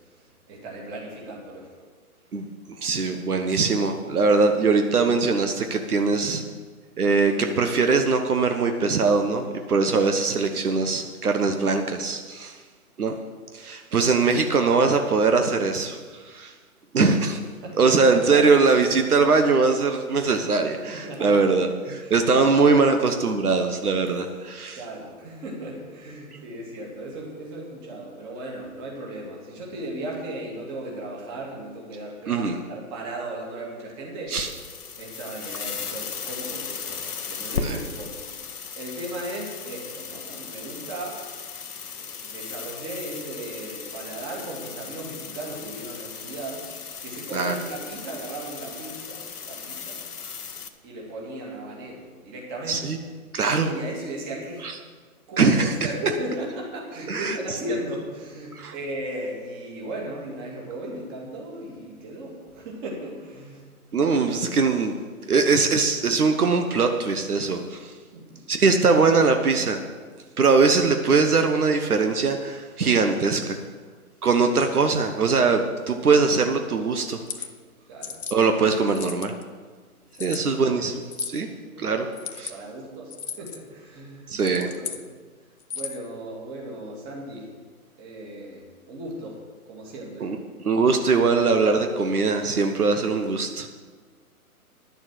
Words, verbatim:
estaré planificándolo. Sí, buenísimo. La verdad, y ahorita mencionaste que tienes, eh, que prefieres no comer muy pesado, ¿no? Y por eso a veces seleccionas carnes blancas, ¿no? Pues en México no vas a poder hacer eso. O sea, en serio, la visita al baño va a ser necesaria, la verdad. Estaban muy mal acostumbrados, la verdad. Claro. Sí, es cierto, eso, eso he escuchado, pero bueno, no hay problema. Si yo estoy de viaje y no tengo que trabajar, no tengo que dar, uh-huh. estar parado hablando a mucha gente, está bien. El tema es esto, ¿no? Me gusta desarrollar este paladar con mis amigos mexicanos que tienen la necesidad, que se comen la pizza, agarraban la pizza, la pizza, y le ponían habanero directamente. Sí, claro. Y a eso decía, ¿qué? ¿Cómo están haciendo? Eh, y bueno, una vez lo probé, me encantó y quedó. No, es que es, es, es un, como un plot twist eso. Sí, está buena la pizza, pero a veces le puedes dar una diferencia gigantesca con otra cosa. O sea, tú puedes hacerlo a tu gusto, claro. O lo puedes comer normal. Sí, eso es buenísimo. Sí, claro. Para gustos. Sí. Bueno, bueno, Santi, eh, un gusto, como siempre. Un, un gusto igual hablar de comida, siempre va a ser un gusto.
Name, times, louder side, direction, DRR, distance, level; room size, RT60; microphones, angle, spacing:
voice 1, 0.2-1.7 13.9-14.2 17.6-17.9 18.3-18.5 20.9-21.5 21.9-22.1 22.5-22.8 24.8-34.4 35.0-38.4 38.8-41.3 42.0-46.7 47.0-50.0 50.8-52.9 53.4-54.7 55.3-63.6 63.9-64.0 68.1-68.4 77.6-78.2 80.2-80.6 81.5-81.9 82.5-85.1 85.7-87.5 88.0-89.4 89.7-90.3, right 1 dB, 20° right, -1 dB, 2.3 m, -36 dB
voice 2, 2.8-6.4 7.0-12.6 13.0-13.2 13.5-16.0 16.2-16.5 16.9-17.4 17.8-24.8 32.3-32.6 34.3-34.5 37.6-37.8 47.3-47.5 52.7-53.0 53.3-53.7 54.6-54.8 55.4-55.9 57.1-57.4 58.5-58.7 63.9-65.0 65.3-67.9 68.5-69.8 70.4-73.6 74.2-77.2 78.3-79.3 80.2-81.5 81.8-82.5 84.3-84.7 90.2-93.7, right 4 dB, 75° right, 6 dB, 1.3 m, -21 dB
sound 1, 34.3-50.7, left 5 dB, 85° left, 1.2 m, -36 dB
sound 2, 77.1-77.5 78.0-78.4 78.9-79.4 80.1-80.4 81.1-81.4 82.1-82.5 83.1-83.6 84.3-85.0 85.6-86.1, left 6 dB, 70° left, 1.2 m, -35 dB
10.5 x 7.2 x 7.8 m, 1.5 s
hypercardioid pair, 145°, 44 cm